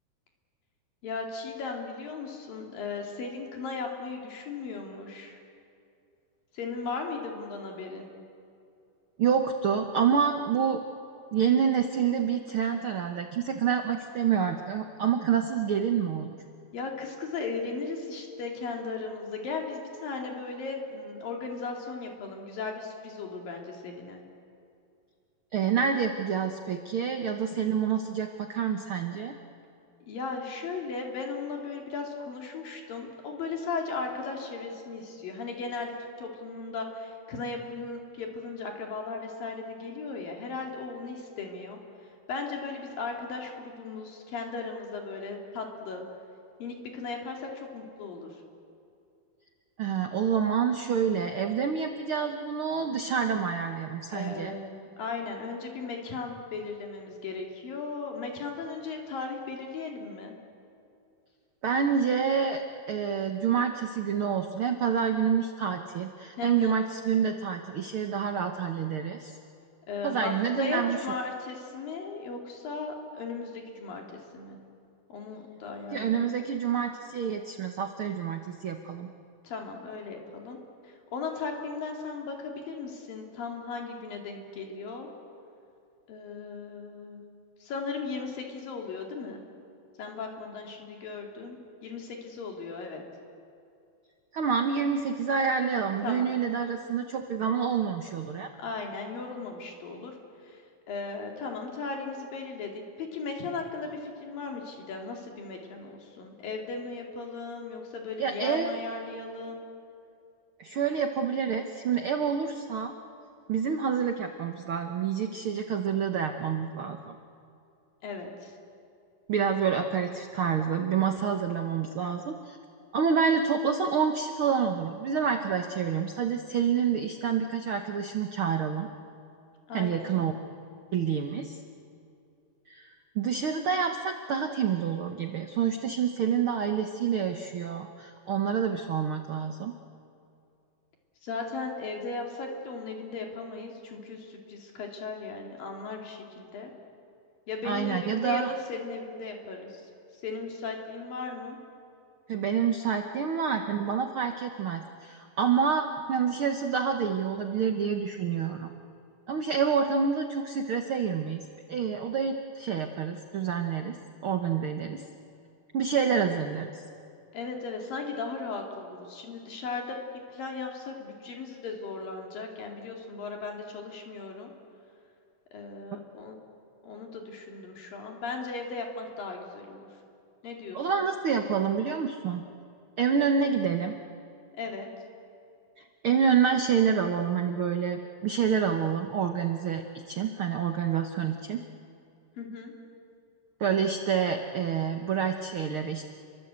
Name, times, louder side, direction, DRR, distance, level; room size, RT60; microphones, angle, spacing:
voice 1, 1.0-5.4 6.5-8.1 16.7-24.2 30.1-46.0 46.6-48.3 54.1-60.3 66.4-66.7 69.9-74.6 75.1-76.2 79.4-80.6 80.8-85.1 86.1-87.2 87.6-89.4 90.0-93.0 96.0-96.3 98.6-100.2 100.4-109.6 118.0-118.5 129.7-130.2 141.2-146.7 147.5-149.8 150.2-151.6 167.3-170.0 170.3-174.5 175.5-176.3 176.8-179.9 180.4-180.8 184.6-184.9 192.4-192.7, left 4 dB, 75° left, 2 dB, 4.3 m, -37 dB
voice 2, 9.2-10.8 11.3-16.4 25.5-29.4 49.8-54.5 61.6-62.6 62.9-69.3 70.0-71.0 75.9-79.1 94.3-98.5 108.2-108.8 110.6-112.9 113.5-117.1 119.3-122.6 122.9-128.9 129.7-130.3 130.9-131.6 132.7-139.8 147.6-148.5 152.3-158.7 159.3-161.4 161.7-164.0 164.2-165.0 165.7-166.8 180.7-182.4 183.0-183.9 185.8-191.6 193.6-196.1, right 7 dB, 80° right, 5 dB, 1.2 m, -28 dB
29.0 x 23.0 x 8.2 m, 2.5 s
omnidirectional pair, 4.1 m